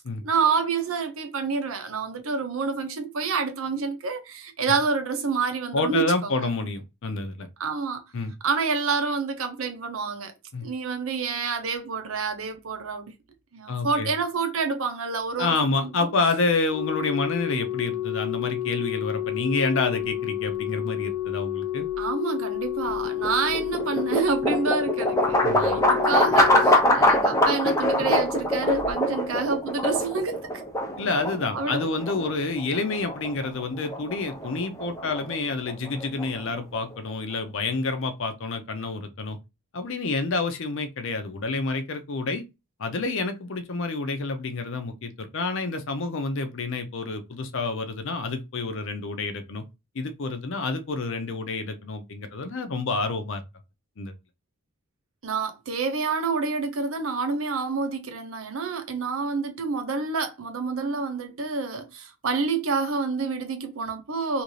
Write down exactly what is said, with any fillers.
ம். நான் ஆப்வியஸா ரிப்பீட் பண்ணிருவேன். நான் வந்துட்டு ஒரு மூணு ஃபங்ஷன் போய் அடுத்த ஃபங்ஷனுக்கு ஏதாவது ஒரு ட்ரெஸ் மாறி வந்துரும்னு போட்டது தான் போட வச்சுக்கோங்க. முடியும். அந்த இதுல. ஆமா. ம். ஆனா எல்லாரும் வந்து கம்ப்ளைண்ட் பண்ணுவாங்க. ம். "நீ வந்து ஏன் அதே போடுற, அதே போடுற" அப்படின்னு. ஃபோட் ஓகே. ஏன்னா ஃபோட்டோ எடுப்பாங்கல்ல ஒரு ஒரு ஆமா. அப்ப அது உங்களுடைய மனநிலை எப்படி இருந்தது? அந்த மாரி கேள்விகள் வரப்ப, நீங்க ஏன்டா அத கேட்கிறீங்க? அப்படிங்கிற மாரி இருந்ததா உங்களுக்கு? ஆமா, கண்டிப்பா. நான் என்ன பண்ணேன் அப்படின்னு தான் இருக்கு எனக்கு. நான் இதுக்காக எங்க அப்பா என்ன துணி கடைய வச்சிருக்காரு, ஃபங்ஷனுக்காக புது ட்ரெஸ் வாங்குறதுக்கு. இல்ல அதுதான். அப்படி அது வந்து ஒரு எளிமை அப்படிங்கிறது வந்து துணி துணி போட்டாலுமே அதுல ஜிகு ஜிகுன்னு எல்லாரும் பார்க்கணும். இல்ல பயங்கரமா பார்த்தோம்னா கண்ண உறுத்தணும். அப்படின்னு எந்த அவசியமுமே கிடையாது. உடலை மறைக்கிறதுக்கு உடை. அதுல எனக்கு புடிச்ச மாரி உடைகள் அப்படிங்கிறது தான் முக்கியத்துவம் இருக்கு. ஆனா இந்த சமூகம் வந்து எப்படின்னா, இப்போ ஒரு புதுசா வருதுன்னா, அதுக்கு போய் ஒரு ரெண்டு உடை எடுக்கணும். இதுக்கு வருதுன்னா, அதுக்கு ஒரு ரெண்டு உடை எடுக்கணும் அப்படிங்கிறதுல ரொம்ப ஆர்வமா இருக்காங்க. இந்த இதுல. நான் தேவையான உடை எடுக்கிறத நானுமே ஆமோதிக்கிறேன் தான். ஏன்னா, நான் வந்துட்டு முதல்ல மொத முதல்ல வந்துட்டு பள்ளிக்காக வந்து விடுதிக்கு போனப்போ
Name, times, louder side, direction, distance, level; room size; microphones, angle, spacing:
voice 1, 0.2-6.5 7.6-8.0 8.4-10.3 10.6-13.1 13.5-15.7 16.0-16.1 22.0-30.5 31.5-31.9 55.2-64.4, right 4 dB, 65° right, 0.7 m, -28 dB
voice 2, 5.7-7.5 8.1-8.3 10.5-10.6 13.7-14.1 15.4-21.9 25.4-25.8 31.0-39.4 39.7-42.4 42.8-49.6 49.9-53.4 54.0-54.1, left 3 dB, 60° left, 0.6 m, -28 dB
Organ, 16.7-27.6 28.7-28.9, left 13 dB, 15° right, 1.0 m, -30 dB
sound 1, 22.8-36.9, left 1 dB, 15° left, 0.5 m, -24 dB
2.9 x 2.6 x 3.1 m
head